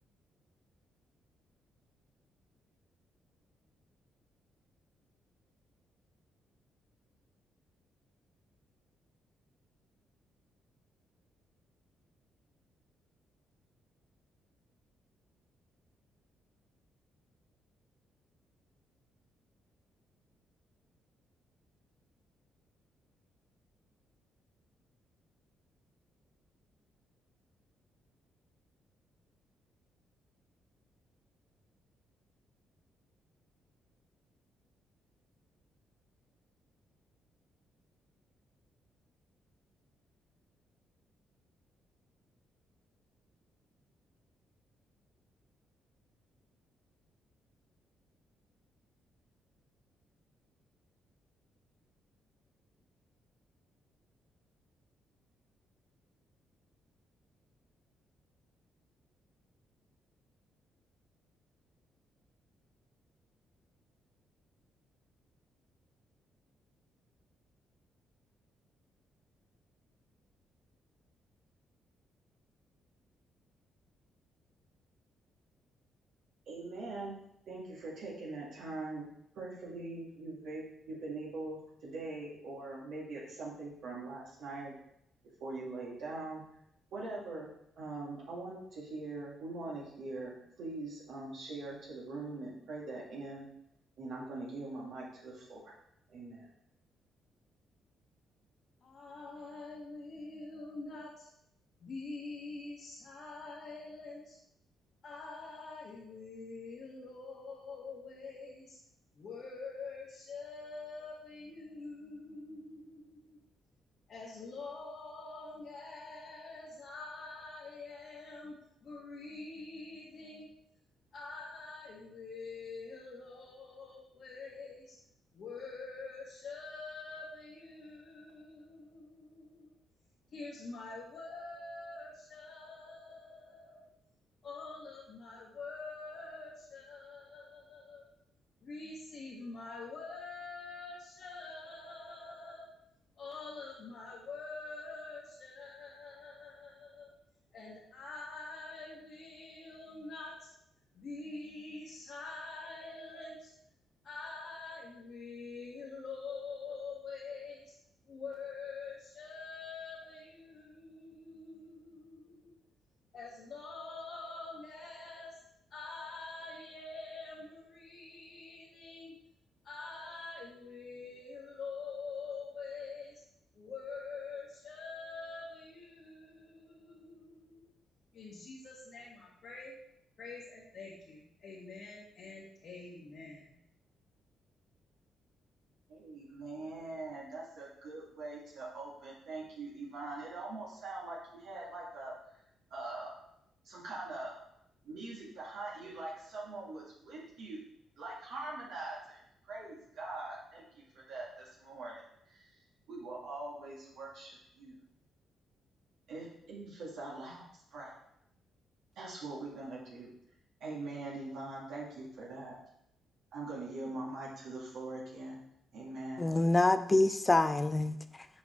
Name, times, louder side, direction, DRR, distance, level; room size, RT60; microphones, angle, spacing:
voice 1, 76.5-77.2 77.5-79.1 79.3-84.7 85.4-86.4 86.9-87.5 87.8-93.5 94.0-95.8 96.1-96.5 185.9-192.1 192.7-193.1 193.6-194.3 194.8-197.6 198.0-202.6 202.9-204.8 206.1-207.9 209.0-210.1 210.6-212.6 213.3-215.4 215.7-216.3, right 2 dB, 75° right, -5 dB, 2.1 m, -43 dB
voice 2, 98.8-101.3 101.8-104.4 105.0-108.8 109.1-113.4 114.1-118.5 118.8-120.5 121.1-125.0 125.3-129.7 130.3-133.8 134.4-138.0 138.6-142.6 143.2-147.1 147.5-150.5 150.9-153.5 154.0-157.7 158.1-162.5 163.1-165.3 165.7-169.1 169.6-173.2 173.5-177.7 178.1-179.7 180.2-183.6, left 3 dB, 60° left, -6 dB, 1.7 m, -46 dB
voice 3, 216.2-218.3, left 2 dB, 25° left, 10 dB, 0.6 m, -27 dB
7.1 x 4.7 x 4.4 m, 0.76 s
supercardioid pair, 65°, 0 cm